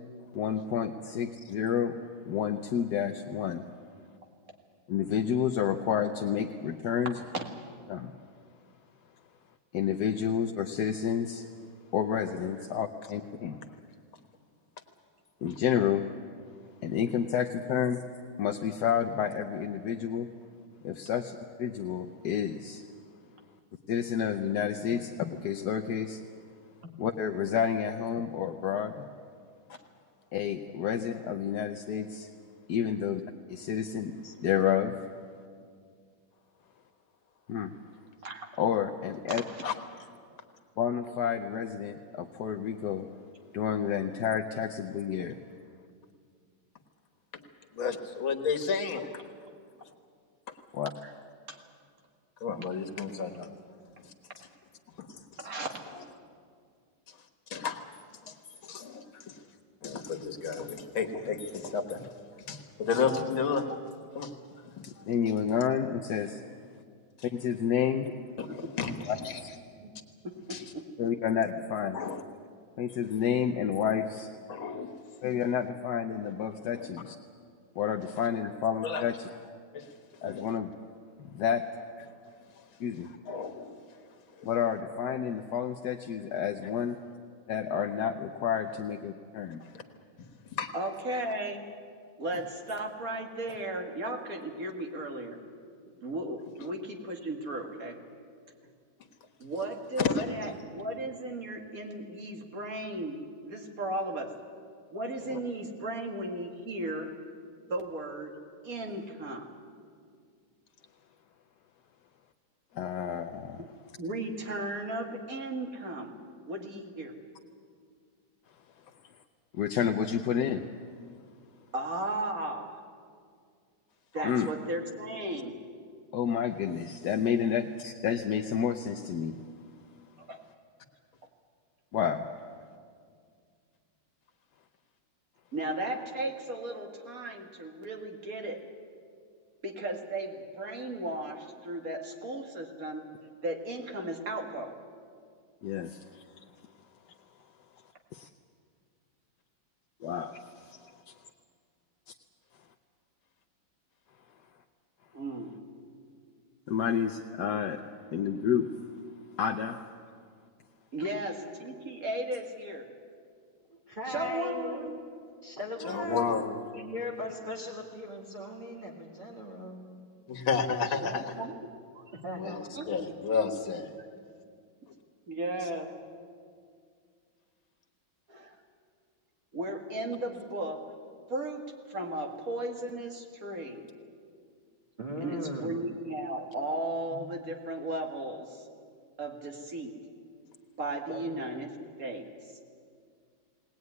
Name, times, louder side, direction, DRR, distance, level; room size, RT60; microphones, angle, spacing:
voice 1, 0.3-1.9 2.3-3.6 4.9-7.1 7.9-8.1 9.7-11.5 11.9-13.6 15.4-16.0 16.8-18.0 18.4-20.3 20.8-22.8 23.9-26.2 27.0-29.1 30.3-32.3 32.7-33.2 33.5-34.9 37.5-37.7 38.6-39.4 40.8-43.1 43.5-45.4 50.7-50.9 65.1-66.4 67.3-68.1 69.1-69.5 71.0-72.0 72.8-74.3 75.2-77.1 77.8-79.3 80.2-80.7 81.2-81.6 82.8-83.1 84.4-87.0 87.5-89.6 112.7-113.6 119.5-120.6 124.2-124.5 126.1-129.4 131.9-132.2 145.6-146.2 148.1-148.3 150.0-151.1 156.7-157.8 158.1-158.7 159.4-159.8, left 8 dB, 65° left, 4 dB, 1.2 m, -30 dB
voice 2, 39.3-39.6 51.0-51.1 51.5-51.6 55.4-55.7 62.9-63.3 69.8-69.9 70.2-70.8 90.7-91.7 92.2-95.4 96.0-98.0 99.4-103.2 103.4-104.3 104.9-107.1 107.7-108.3 108.6-109.5 113.6-113.7 114.0-116.1 116.5-117.1 121.7-122.8 124.1-125.6 130.2-130.4 135.5-138.6 139.6-143.0 143.4-144.7 155.1-155.5 160.9-162.8 164.1-165.0 170.9-171.5 171.9-172.0 172.7-172.9 175.3-175.9 178.3-178.6 179.5-180.8 181.3-183.9 185.2-188.7 189.2-189.9 190.8-192.2, right 1 dB, 45° right, 3 dB, 2.3 m, -35 dB
voice 3, 47.7-49.2 52.4-53.5 54.4-54.5 55.0-55.1 57.5-57.8 58.3-58.4 58.6-59.4 59.8-62.1 62.5-63.6 64.2-64.3 64.6-65.0 67.2-67.3 68.4-69.4 70.5-70.6 71.9-72.2 74.5-74.9 75.2-75.3 76.7-76.9 78.8-79.0 79.7-79.9 80.2-80.5 83.3-83.8 84.3-84.5 90.5-90.7 100.0-100.3 105.2-105.4 124.2-124.3 165.8-166.6 170.3-171.2 172.4-173.9 175.7-175.8, left 5 dB, 80° left, 6 dB, 2.3 m, -32 dB
voice 4, 163.7-164.9 165.4-166.3 166.8-170.0 172.1-172.7 185.0-185.7 187.1-187.2 191.1-191.2, left 1 dB, 25° right, -5 dB, 2.1 m, -38 dB
19.5 x 19.0 x 9.5 m, 2.2 s
omnidirectional pair, 2.2 m